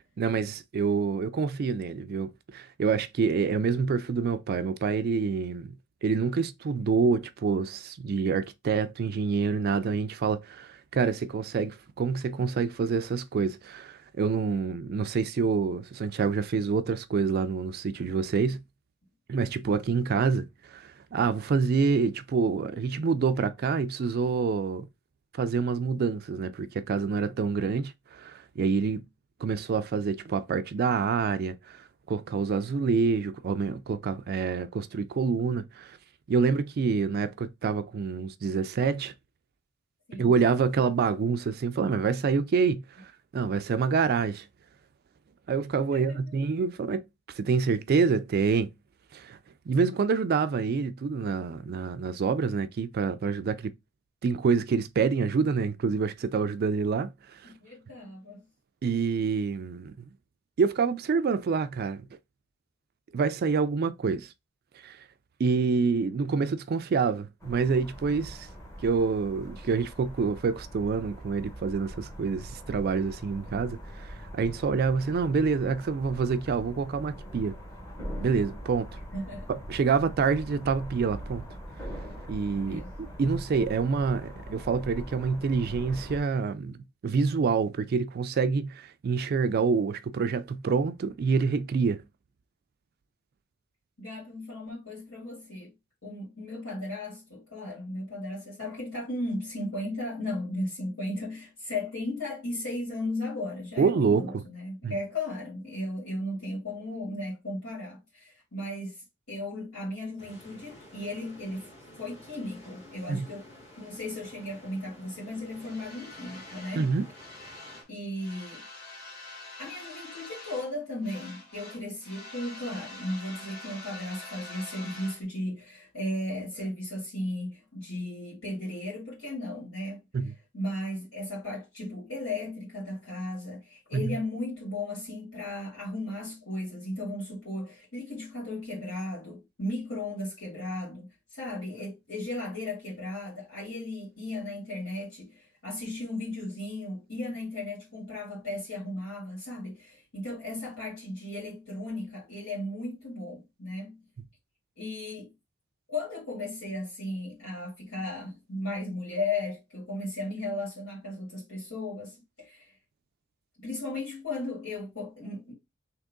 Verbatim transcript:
Não, mas eu, eu confio nele, viu? Eu acho que é, é o mesmo perfil do meu pai. Meu pai, ele, ele nunca estudou, tipo, s- de arquiteto, engenheiro, nada. A gente fala, cara, você consegue, como que você consegue fazer essas coisas? Eu não, não sei se o, se o Santiago já fez outras coisas lá no, no sítio de vocês, mas, tipo, aqui em casa. Ah, vou fazer, tipo, a gente mudou pra cá e precisou fazer umas mudanças, né? Porque a casa não era tão grande. E aí ele começou a fazer, tipo, a parte da área, colocar os azulejos, aumen- colocar, é, construir coluna. E eu lembro que na época eu tava com uns dezessete, eu Sim. olhava aquela bagunça assim e falava, mas vai sair o que aí? Não, vai sair uma garagem. Aí eu ficava olhando assim e falava, mas você tem certeza? Tem. De vez em quando eu ajudava ele, tudo, na, na- nas obras, né, aqui, pra, pra ajudar, que ele, tem coisas que eles pedem ajuda, né, inclusive acho que você tava ajudando ele lá, Indicava. e, e eu ficava observando, falava, ah, cara, vai sair alguma coisa. E no começo eu desconfiava, mas aí depois que, eu, que a gente ficou, co- foi acostumando com ele fazendo essas coisas, esses trabalhos assim em casa, a gente só olhava assim, não, beleza, é que eu vou fazer aqui, ó, vou colocar uma pia. Beleza, ponto. Chegava tarde, já tava pia lá, ponto. E, e não sei, é uma. Eu falo pra ele que é uma inteligência visual, porque ele consegue enxergar o, acho que o projeto pronto e ele recria. Gabi, vou falar uma coisa pra você. O, o meu padrasto, claro, o meu padrasto, você sabe que ele tá com cinquenta, não, cinquenta, setenta e seis anos agora, já Ô, é um louco. idoso, né? É claro, eu, eu não tenho como, né, comparar. Mas eu, a minha juventude, e ele, ele foi químico. Eu acho que eu, não sei se eu cheguei a comentar com você, mas ele é formado em química, né? Uhum. E a minha juventude toda também. Eu cresci com, claro, não vou dizer que meu padrasto fazia serviço de, eh, serviço assim, de pedreiro, porque não, né? Uhum. Mas essa parte, tipo, elétrica da casa, ele é Uhum. muito bom, assim, para arrumar as coisas. Então, vamos supor, liquidificador quebrado, micro-ondas quebrado, sabe? Eh, eh, Geladeira quebrada. Aí ele ia na internet, assistia um videozinho, ia na internet, comprava a peça e arrumava, sabe? Então, essa parte de eletrônica, ele é muito bom, né? E quando eu comecei, assim, a ficar mais mulher, que eu comecei a me relacionar com as outras pessoas, principalmente quando eu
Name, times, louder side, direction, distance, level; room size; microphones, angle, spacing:
voice 1, 0.2-5.8 6.0-18.6 19.3-24.9 25.3-29.0 29.4-36.0 36.3-39.1 40.1-44.5 45.5-47.1 47.3-48.7 49.1-49.4 49.7-53.7 54.2-57.4 58.8-60.1 60.6-62.1 63.1-64.3 64.8-65.0 65.4-68.5 68.8-74.1 74.3-77.6 78.2-78.9 79.5-81.4 82.3-86.7 87.0-92.0 103.8-104.3 104.8-104.9 113.1-113.3 116.8-117.1 130.1-130.3 133.9-134.1, right 5 dB, 50° right, 0.3 m, -27 dB
voice 2, 45.9-46.3 57.4-58.5 79.1-79.5 82.5-82.9 94.0-95.7 96.0-111.7 112.0-113.5 113.8-116.9 117.9-118.6 119.6-130.0 130.5-154.0 154.8-155.3 155.9-162.7 163.6-165.5, left 1 dB, 80° left, 2.4 m, -36 dB
sound 1, 67.4-86.2, equal, 15° left, 0.9 m, -42 dB
sound 2, 110.2-117.8, left 1 dB, 30° left, 1.4 m, -51 dB
sound 3, 115.6-117.9 118.2-120.7 121.0-125.2, left 2 dB, 55° left, 1.4 m, -45 dB
3.6 x 2.9 x 3.6 m
head